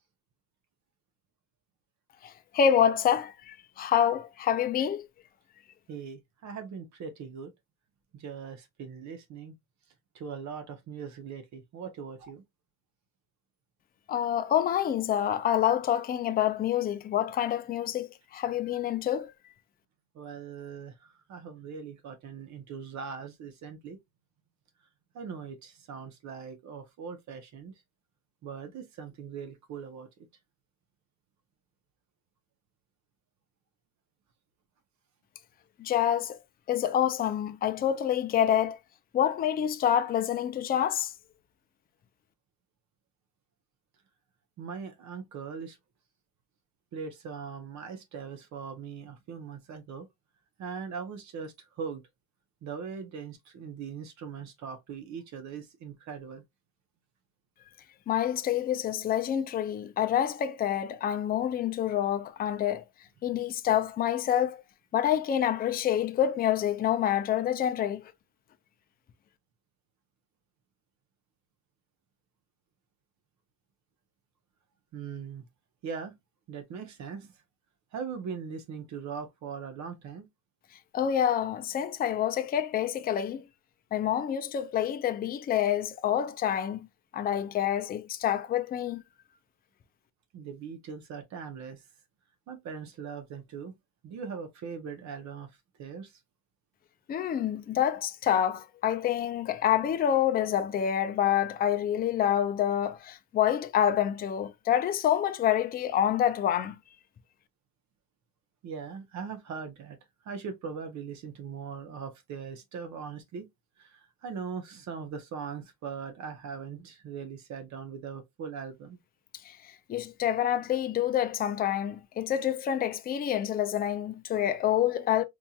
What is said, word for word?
Hey, what's up? How have you been? Hey, I have been pretty good. Just been listening to a lot of music lately. What about you? Uh, oh, nice. Uh, I love talking about music. What kind of music have you been into? Well, I have really gotten into jazz recently. I know it sounds like of old fashioned, but there's something really cool about it. Jazz is awesome. I totally get it. What made you start listening to jazz? My uncle is- played some Miles Davis for me a few months ago, and I was just hooked. The way the, inst- the instruments talk to each other is incredible. Miles Davis is legendary. I respect that. I'm more into rock and uh, indie stuff myself, but I can appreciate good music no matter the genre. Hmm. Yeah, that makes sense. Have you been listening to rock for a long time? Oh, yeah, since I was a kid, basically. My mom used to play the Beatles all the time, and I guess it stuck with me. The Beatles are timeless. My parents love them too. Do you have a favorite album of theirs? Hmm, that's tough. I think Abbey Road is up there, but I really love the White Album too. There is so much variety on that one. Yeah, I have heard that. I should probably listen to more of their stuff, honestly. I know some of the songs, but I haven't really sat down with a full album. You should definitely do that sometime. It's a different experience listening to a old album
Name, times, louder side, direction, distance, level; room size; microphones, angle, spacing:
voice 1, 2.2-5.0 14.1-19.3 35.8-36.4 36.7-38.8 39.1-41.1 58.1-62.8 63.2-64.6 64.9-68.1 80.9-83.4 83.9-86.8 87.1-89.0 97.1-106.7 119.5-119.6 119.9-125.2, left 10 dB, 25° left, 0.4 m, -27 dB
voice 2, 5.9-7.5 8.1-9.6 10.1-12.4 14.5-14.6 20.1-24.0 25.1-27.7 28.4-30.3 44.6-45.8 46.9-50.1 50.6-52.0 52.6-56.4 74.9-75.5 75.8-76.1 76.5-77.3 77.9-80.3 90.3-91.8 92.5-93.7 94.0-95.5 95.8-96.2 108.6-110.0 110.2-113.5 113.8-119.0, right 6 dB, 50° right, 0.9 m, -40 dB
4.4 x 2.8 x 2.3 m
cardioid pair, 145°, 35 cm